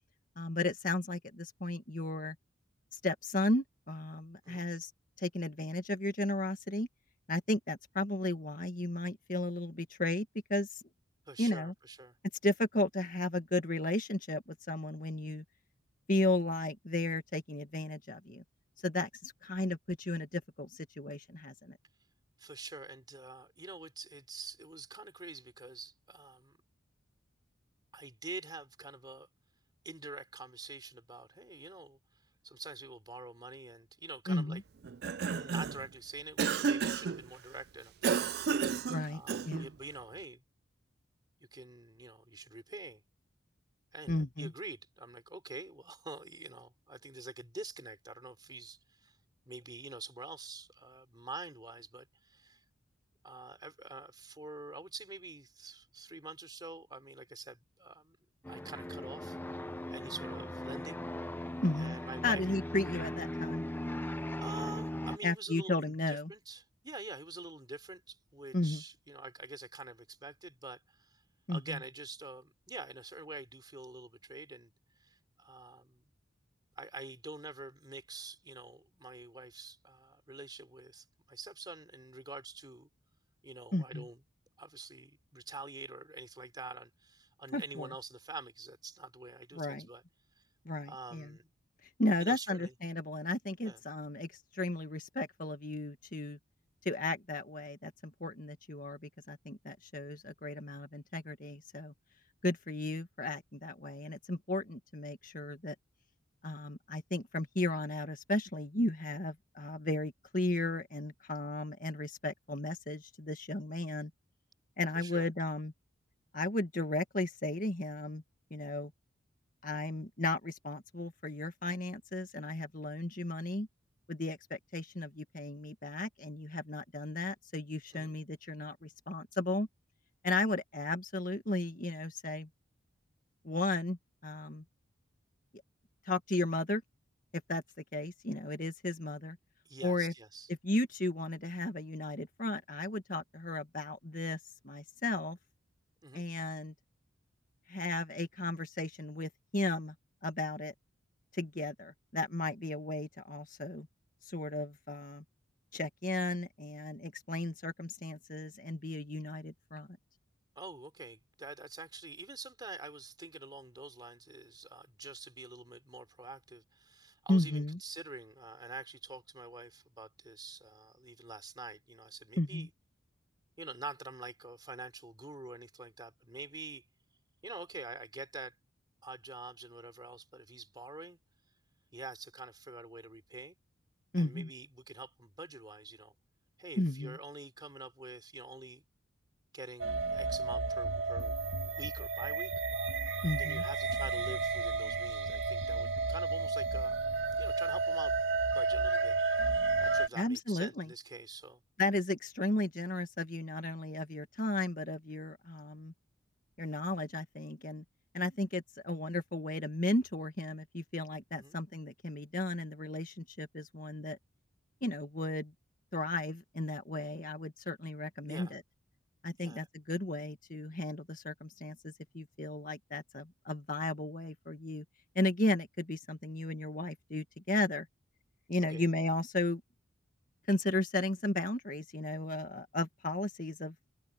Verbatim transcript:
Um, but it sounds like at this point your stepson, um, has taken advantage of your generosity, and I think that's probably why you might feel a little betrayed because, For you sure, know, for sure. it's difficult to have a good relationship with someone when you feel like they're taking advantage of you. So that's kind of put you in a difficult situation, hasn't it? For sure, and, uh, you know, it's it's it was kinda crazy because, um, I did have kind of a indirect conversation about, "Hey, you know, sometimes people borrow money," and, you know, kind of Mhm. like not directly saying it, which maybe I should have been more direct and upfront. Right, Um, yeah. yeah, but, you know, "Hey, you can, you know, you should repay." And he Mhm. agreed. I'm like, "Okay, well, you know, I think there's like a disconnect." I don't know if he's maybe, you know, somewhere else, uh, mind-wise, but uh, ev- uh, for I would say maybe th- three months or so. I mean, like I said, um, I kind of cut off any sort of lending, Mhm. and my How did wife, he treat you at that time uh, I mean, he was after a you little told him no? indifferent. Yeah, yeah, he was a little indifferent, Mhm. which you know, I, I guess I kind of expected. But again, Mhm. I just, um, yeah, in a certain way, I do feel a little betrayed, and um, I, I don't ever mix, you know, my wife's uh, relationship with my stepson in regards to, you know, I Mhm. don't obviously retaliate or anything like that on on Of anyone else course. in the family because that's not the way I do things. Right. But Right, yeah. um, No, you know, that's certainly, understandable, and I think yeah, it's, um, extremely respectful of you to to act that way. That's important that you are because I think that shows a great amount of integrity, so good for you for acting that way, and it's important to make sure that, um, I think from here on out especially, you have a very clear and calm and respectful message to this young man, and for I sure, would, um I would directly say to him, you know, I'm not responsible for your finances, and I have loaned you money with the expectation of you paying me back, and you have not done that, so you've shown hmm me that you're not responsible. And I would absolutely, you know, say, one, um, y talk to your mother, if that's the case, you know, it is his mother, or yes, if yes, if you two wanted to have a united front, I would talk to her about this myself hmm and have a conversation with him about it together. That might be a way to also sort of, uh, check in and explain circumstances and be a united front. Oh, okay. That that's actually even something I, I was thinking along those lines is uh, just to be a little bit more proactive. I was even Mhm, considering, uh, and I actually talked to my wife about this uh, even last night. You know, I said mhm, maybe, you know, not that I'm like a financial guru or anything like that, but maybe, you know, okay, I, I get that odd jobs and whatever else, but if he's borrowing, he has to kind of figure out a way to repay, and mhm, maybe we can help him budget wise. You know, hey, if mhm, you're only coming up with, you know, only getting X amount per per week or bi week, then you have mhm. to try to live within those means. I think that would kind of almost like, uh, you know, trying to help them out budget a little bit. Not sure if that makes sense in Absolutely. this case. So That is extremely generous of you, not only of your time, but of your, um your knowledge, I think, and and I think it's a wonderful way to mentor him if you feel like that's mhm. something that can be done and the relationship is one that, you know, would thrive in that way. I would certainly recommend Yeah, it. I think yeah, that's a good way to handle the circumstances if you feel like that's a a viable way for you. And again, it could be something you and your wife do together. You know, you okay, may also consider setting some boundaries, you know, uh, of policies of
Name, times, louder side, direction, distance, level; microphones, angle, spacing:
voice 1, 0.4-2.3 2.9-4.9 5.2-6.9 7.3-10.8 11.4-11.7 12.4-15.4 16.1-18.4 18.8-21.7 34.3-34.6 38.9-39.6 44.1-44.5 61.6-62.0 62.2-63.6 65.2-66.3 68.5-68.8 71.5-71.8 83.7-84.1 87.5-87.9 89.5-89.9 90.6-91.4 92.0-96.4 96.8-99.0 99.3-101.9 102.4-105.7 106.4-114.1 114.8-115.7 116.3-118.2 118.5-118.9 119.6-123.7 124.1-129.7 130.2-132.5 133.4-134.6 136.0-136.8 137.5-137.6 137.9-139.4 139.8-140.1 140.6-144.4 144.6-145.4 146.1-146.7 147.7-149.9 150.2-150.7 151.3-153.9 154.2-155.2 155.7-159.9 167.3-167.8 172.4-172.7 184.1-184.5 186.8-187.2 193.2-193.6 200.1-200.9 201.8-205.9 206.6-207.8 208.1-214.2 214.8-215.5 215.9-218.6 219.2-224.8 225.1-227.9 228.5-229.6 230.5-233.7, left 2 dB, 40° left, 1.7 m, -35 dB
voice 2, 11.3-12.2 22.4-26.6 27.9-29.3 29.8-32.0 32.4-34.6 35.3-38.7 39.1-40.4 41.5-43.0 43.9-49.1 49.5-52.6 53.2-58.2 58.5-59.4 59.9-61.0 61.8-62.4 64.4-71.1 71.5-74.7 75.0-76.0 76.8-82.9 83.4-84.2 84.6-90.0 90.9-91.5 92.2-92.7 93.6-93.8 115.0-115.3 127.9-128.1 139.7-140.5 146.0-146.2 160.6-172.7 173.6-176.9 177.4-178.5 179.0-181.2 181.9-183.6 184.2-186.1 186.6-188.8 189.5-191.4 191.8-192.5 193.4-197.0 197.4-201.6 211.4-211.6 218.3-218.6 219.4-219.7 228.7-228.8, right 3 dB, 20° right, 4.0 m, -46 dB
Cough, 34.8-35.8 36.4-37.2 38.0-39.7, right 6 dB, 50° right, 0.4 m, -32 dB
sound 1, 58.4-65.2, left 1 dB, 10° left, 0.6 m, -39 dB
sound 2, 189.8-200.1, right 4 dB, 65° right, 2.3 m, -32 dB
head